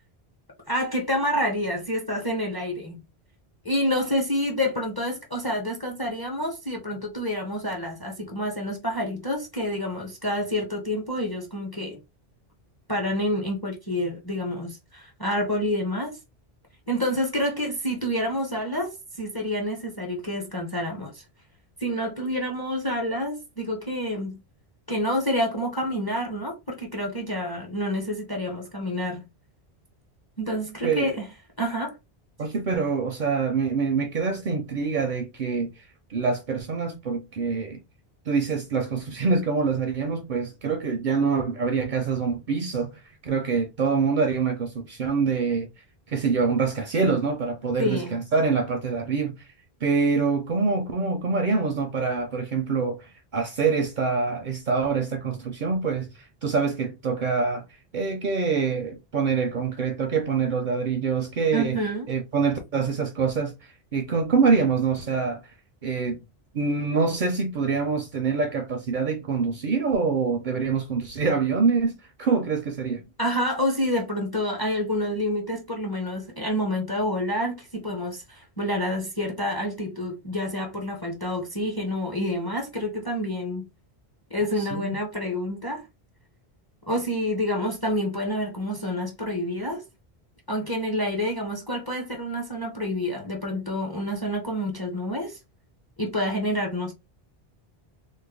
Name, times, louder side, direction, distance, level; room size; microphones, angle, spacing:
voice 1, 0.7-3.0 3.6-12.0 12.9-16.2 16.9-18.9 19.1-21.2 21.8-24.4 24.9-29.3 30.4-31.2 31.6-31.9 47.8-48.2 61.5-62.1 73.2-83.7 84.3-85.9 86.9-89.8 90.5-95.4 96.0-96.9, equal, 25° left, 0.6 m, -28 dB
voice 2, 32.4-35.7 36.1-37.8 38.3-45.7 46.1-49.5 49.8-57.6 57.9-61.8 62.1-63.5 63.9-65.4 65.8-66.2 66.5-73.0 84.6-85.0, right 5 dB, 60° right, 0.6 m, -25 dB
3.2 x 2.1 x 3.4 m
omnidirectional pair, 1.1 m